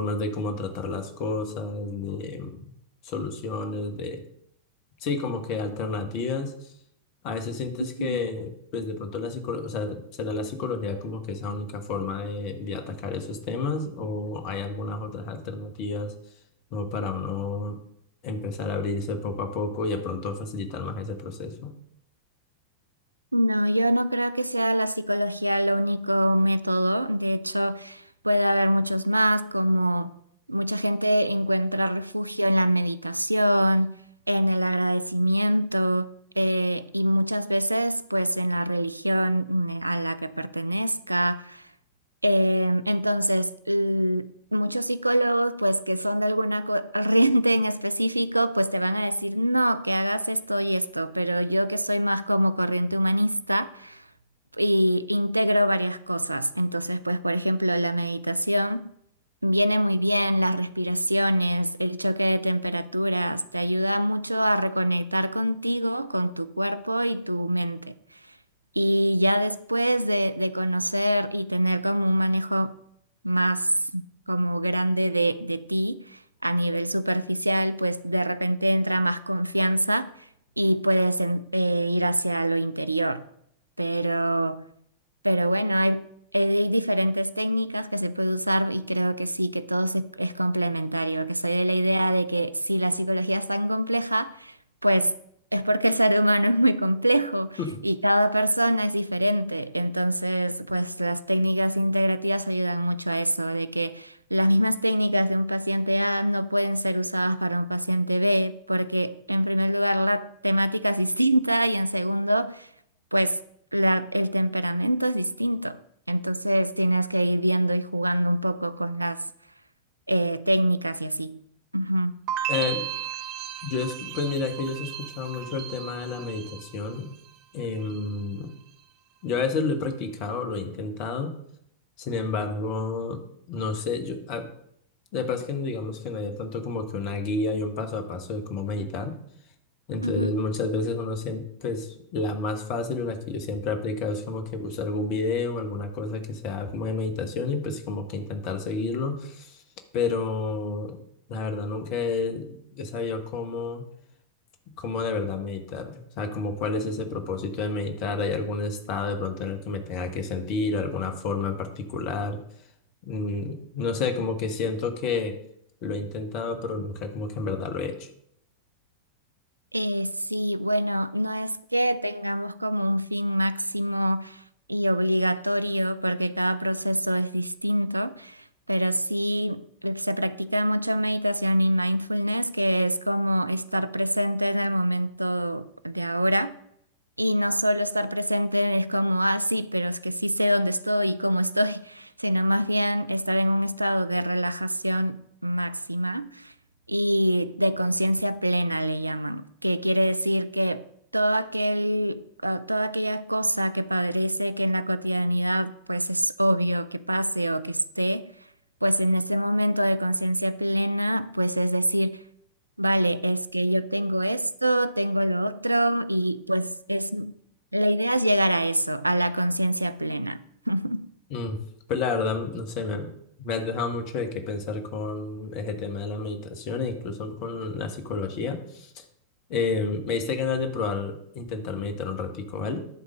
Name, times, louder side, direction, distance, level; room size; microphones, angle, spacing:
voice 1, 0.0-2.6 3.0-4.2 5.0-6.7 7.2-16.1 16.7-17.8 18.2-21.7 97.6-97.8 122.5-122.8 123.6-127.2 127.5-128.5 129.2-131.3 132.0-133.2 133.5-134.5 135.1-139.2 139.9-149.6 149.9-151.0 151.3-153.8 154.8-162.4 163.0-165.4 165.8-168.1 221.3-221.6 221.9-223.1 223.4-229.0 229.5-232.9, left 4 dB, 45° left, 1.3 m, -30 dB
voice 2, 23.3-30.1 30.5-34.0 34.3-41.6 42.2-54.0 54.6-58.9 59.4-67.9 68.8-72.7 73.2-74.0 74.3-80.1 80.6-83.2 83.8-84.6 85.2-86.1 86.3-94.5 94.8-95.1 95.5-112.7 113.1-113.4 113.7-115.8 116.1-119.2 120.1-121.4 121.7-122.1 140.0-140.3 169.7-174.4 174.7-186.5 187.2-196.5 196.9-200.8 201.1-208.2 208.8-212.2 212.8-217.3 217.7-220.4 220.7-221.1, equal, 85° right, 0.3 m, -24 dB
sound 1, 122.3-127.3 127.6-128.2, right 10 dB, 40° right, 0.6 m, -35 dB
10.5 x 3.8 x 6.4 m
figure-of-eight pair, 90°, 0 cm